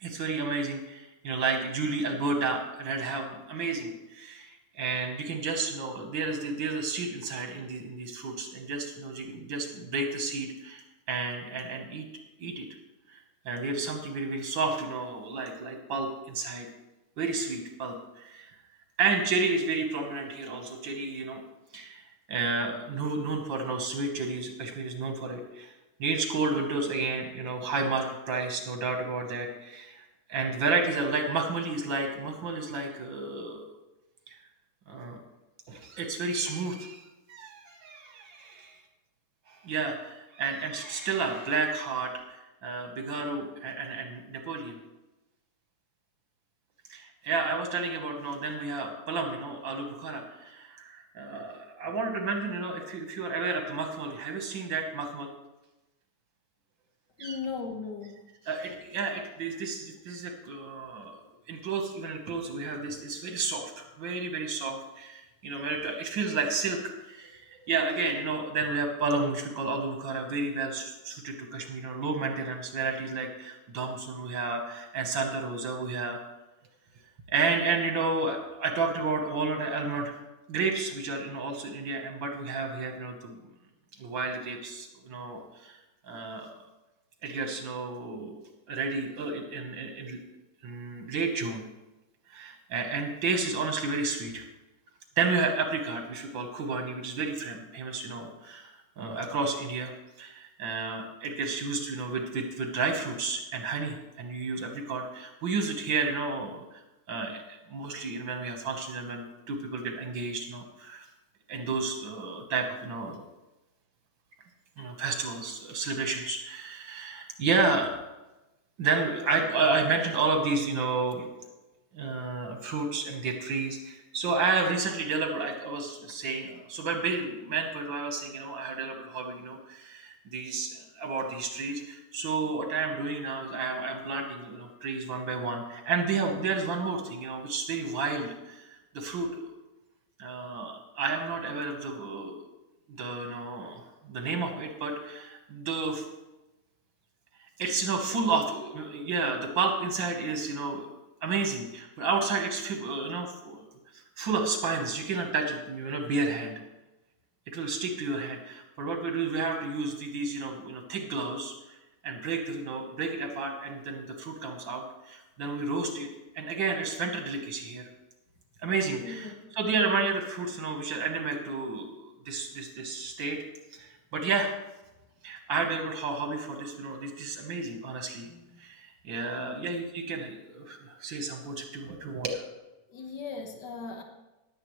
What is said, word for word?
It's very amazing. You know, like Julie Alberta, Red Have, amazing. And you can just, you know, there is the, there's a seed inside in these in these fruits, and just, you know, you can just break the seed and and, and eat eat it. And they have something very very soft, you know, like like pulp inside, very sweet pulp. And cherry is very prominent here also. Cherry, you know, uh, known, known for, you know, sweet cherries. Kashmir is known for it. Needs cold winters again, you know, high market price, no doubt about that. And varieties are like Makhmali is like Makhmal is like uh, uh, it's very smooth, yeah. And and Stella, Black Heart, uh, Bigaru, and, and, and Napoleon. Yeah, I was telling about, you know. Then we have Palam, you know, Alu Bukhara. Uh, I wanted to mention, you know, if you if you are aware of the Makhmal, have you seen that Makhmal? No, no. Uh, it, yeah, it, this this this is a uh, in clothes. Even in clothes, we have this. It's very soft, very very soft. You know, when it, it feels like silk. Yeah, again, you know. Then we have Palam, which we call Alu Bukhara, very well su- suited to Kashmir. You know, low maintenance varieties like Damsun we have, and Santa Rosa we have. And and you know, I talked about walnut and almond grapes, which are, you know, also in India, and but we have here, you know, the wild grapes, you know. Uh, it gets, you know, ready uh, in, in, in, in late June, and, and taste is honestly very sweet. Then we have apricot, which we call Khubani, which is very fam- famous, you know, uh, across India. Uh, it gets used, you know, with, with, with dry fruits and honey, and you use apricot. We use it here, you know, uh, mostly in when we have functions and when two people get engaged, you know, in those uh, type of, you know, you know, festivals, uh, celebrations. Yeah. Then I I I mentioned all of these, you know, uh, fruits and their trees. So I have recently developed, like I was saying, so by big man point I was saying, you know, I have developed a hobby, you know, these about these trees. So what I am doing now is I am I'm planting, you know, trees one by one, and they have there is one more thing, you know, which is very wild, the fruit. Uh, I am not aware of the the you know the name of it, but the it's, you know, full of, yeah, the pulp inside is, you know, amazing, but outside it's fu- uh, you know f- full of spines. You cannot touch it, you know, bare hand. It will stick to your hand. But what we do is we have to use the, these, you know, you know, thick gloves and break the, you know, break it apart, and then the fruit comes out. Then we roast it, and again, it's winter delicacy here. Amazing. So there are many other fruits, you know, which are endemic to this this this state. But yeah, I have developed a hobby for this. You know, this, this is amazing, honestly. Yeah, yeah. You, you can uh, say some words if you, if you want. Yes, uh,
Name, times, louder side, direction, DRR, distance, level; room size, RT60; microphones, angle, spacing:
voice 1, 0.0-12.0 12.4-12.7 13.1-13.2 13.4-16.7 17.2-18.5 19.0-21.4 21.7-22.0 22.3-25.7 26.0-30.0 30.3-33.7 34.3-34.4 34.9-35.2 35.7-37.0 37.3-38.8 39.5-44.8 46.9-55.3 57.2-57.4 58.4-61.1 61.5-76.2 77.3-80.1 80.5-83.4 84.0-85.8 86.0-86.5 87.2-90.2 90.6-91.6 92.3-94.4 95.2-99.9 100.2-106.8 107.1-111.1 111.5-113.3 114.8-117.9 118.8-121.5 121.9-139.5 140.2-142.4 143.0-146.0 147.6-150.9 151.2-153.6 153.9-156.5 157.5-161.8 162.0-166.1 166.3-167.9 168.6-173.4 173.7-174.5 175.2-178.3 178.6-182.5, right 4 dB, 65° right, 3 dB, 1.2 m, -31 dB
voice 2, 57.2-58.1 148.1-148.4 169.0-169.4 178.3-178.4 179.3-179.7 182.9-184.0, left 5 dB, 60° left, 3 dB, 1.1 m, -38 dB
15.5 x 10.5 x 3.1 m, 1.0 s
omnidirectional pair, 3.8 m